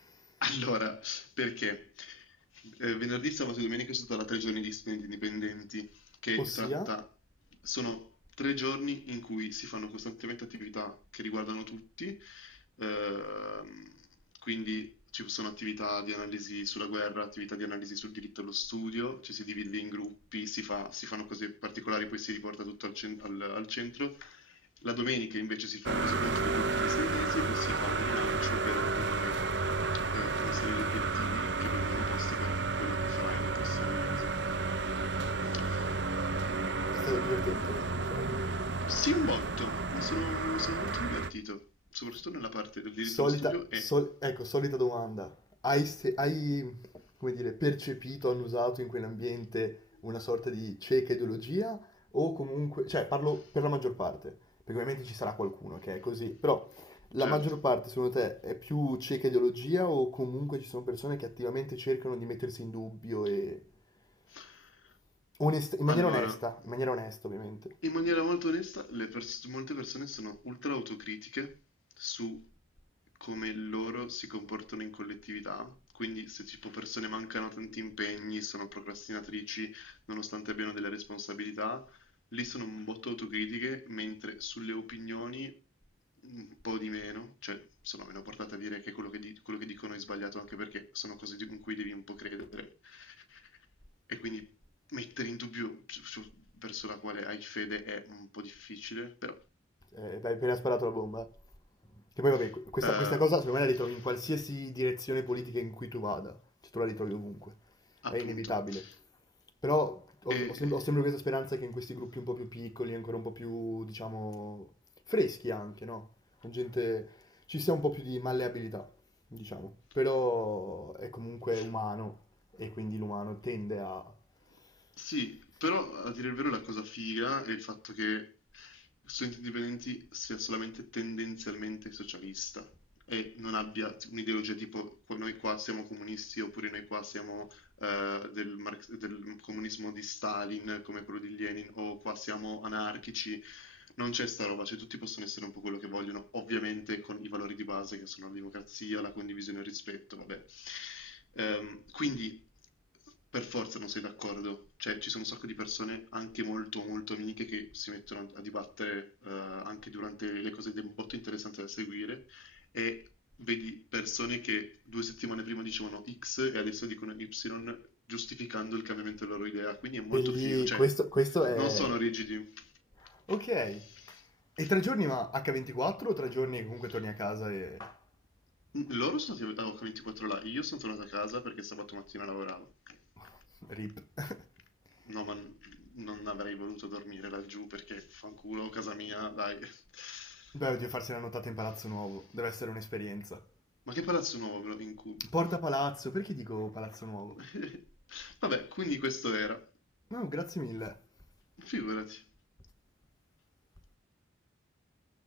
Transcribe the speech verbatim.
Allora, perché eh, venerdì, sabato e domenica sono stata tre giorni di studenti indipendenti, che Ossia? tratta, sono tre giorni in cui si fanno costantemente attività che riguardano tutti, ehm, quindi ci sono attività di analisi sulla guerra, attività di analisi sul diritto allo studio, ci si divide in gruppi, si fa- si fanno cose particolari, poi si riporta tutto al, cen- al- al centro. La domenica invece si fa il resoconto degli ultimi sei mesi e poi si fa un bilancio per eh, eh, una serie di obiettivi che vengono posti per quello che farai nel prossimo mese. È stato divertente. Sì, un botto, mi sono, mi sono molto divertito, soprattutto nella parte del diritto allo Solita, studio e sol- ecco, solita domanda. Hai, se- hai, come dire, percepito, annusato in quell'ambiente una sorta di cieca ideologia? O comunque, cioè parlo per la maggior parte, perché ovviamente ci sarà qualcuno che è così, però la certo. maggior parte secondo te è più cieca ideologia o comunque ci sono persone che attivamente cercano di mettersi in dubbio e onest- in maniera Allora, onesta, in maniera onesta ovviamente. in maniera molto onesta, le pers- molte persone sono ultra autocritiche su come loro si comportano in collettività. Quindi se tipo persone mancano tanti impegni, sono procrastinatrici nonostante abbiano delle responsabilità, lì sono un botto autocritiche, mentre sulle opinioni un po' di meno, cioè sono meno portate a dire che quello che, di- quello che dicono è sbagliato, anche perché sono cose di- in cui devi un po' credere. E quindi mettere in dubbio su- su- verso la quale hai fede è un po' difficile, però Eh, dai, appena sparato la bomba. Che poi vabbè, questa, questa eh, cosa secondo me la ritrovi in qualsiasi direzione politica in cui tu vada, cioè tu la ritrovi ovunque, è appunto. inevitabile. Però ho, ho E, sempre, ho sempre questa speranza che in questi gruppi un po' più piccoli, ancora un po' più, diciamo, freschi anche, no? Con gente, ci sia un po' più di malleabilità, diciamo. Però è comunque umano e quindi l'umano tende a... Sì, però a dire il vero la cosa figa è il fatto che studenti indipendenti sia solamente tendenzialmente socialista e non abbia un'ideologia tipo "Qua- noi qua siamo comunisti oppure noi qua siamo eh, del, marx- del comunismo di Stalin come quello di Lenin o qua siamo anarchici". Non c'è sta roba, cioè tutti possono essere un po' quello che vogliono, ovviamente con i valori di base che sono la democrazia, la condivisione e il rispetto, vabbè. Ehm, quindi per forza non sei d'accordo, cioè ci sono un sacco di persone anche molto molto amiche che si mettono a dibattere eh, anche durante le cose ed è un botto interessante da seguire e vedi persone che due settimane prima dicevano X e adesso dicono Y giustificando il cambiamento della loro idea, quindi è molto figo, Quindi cioè questo, questo non sono è... rigidi. Ok. E tre giorni ma acca ventiquattro o tre giorni che comunque torni a casa e... Loro sono andati a acca ventiquattro là, io sono tornato a casa perché sabato mattina lavoravo. Rip. No, ma n- non avrei voluto dormire laggiù perché fanculo, casa mia, dai. Beh, oddio, farsi la nottata in Palazzo Nuovo deve essere un'esperienza. Ma che palazzo nuovo bro, in cui? Porta Palazzo, perché dico Palazzo Nuovo? Vabbè, quindi questo era. No, grazie mille. Figurati.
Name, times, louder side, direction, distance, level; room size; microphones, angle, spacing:
voice 1, 0.4-2.3 2.5-7.0 7.6-8.1 8.4-13.9 14.4-29.4 29.9-34.3 35.4-36.0 38.9-41.6 41.9-43.8 57.2-57.4 64.3-64.8 65.9-66.4 67.8-71.5 72.0-72.4 73.2-82.0 82.3-85.5 86.2-93.4 94.1-94.5 94.9-96.3 96.6-99.4 102.8-103.2 108.0-108.8 110.3-110.8 121.5-121.6 125.0-128.3 128.5-132.7 133.1-152.4 153.3-163.1 163.4-167.8 168.1-170.8 171.6-172.7 174.1-174.2 178.7-183.0 185.0-190.5 191.6-191.7 193.9-195.2 197.3-197.8 198.1-199.6 201.6-202.2, left 2 dB, 75° left, 2.8 m, -37 dB
voice 2, 6.4-6.9 36.9-38.4 43.0-45.4 45.6-46.8 47.2-51.9 52.1-54.4 54.7-63.6 65.4-67.7 99.9-101.3 102.2-106.4 106.7-107.5 108.1-108.9 109.6-114.7 115.1-116.1 116.4-117.2 117.5-118.9 119.3-122.2 122.5-124.1 170.1-171.9 173.0-174.2 174.6-178.0 183.2-183.4 183.7-184.4 190.5-193.4 195.2-197.3 200.1-201.0, left 1 dB, 20° left, 1.2 m, -33 dB
sound 1, 25.8-41.3, right 3 dB, 60° right, 1.3 m, -32 dB
21.5 x 7.4 x 4.1 m
head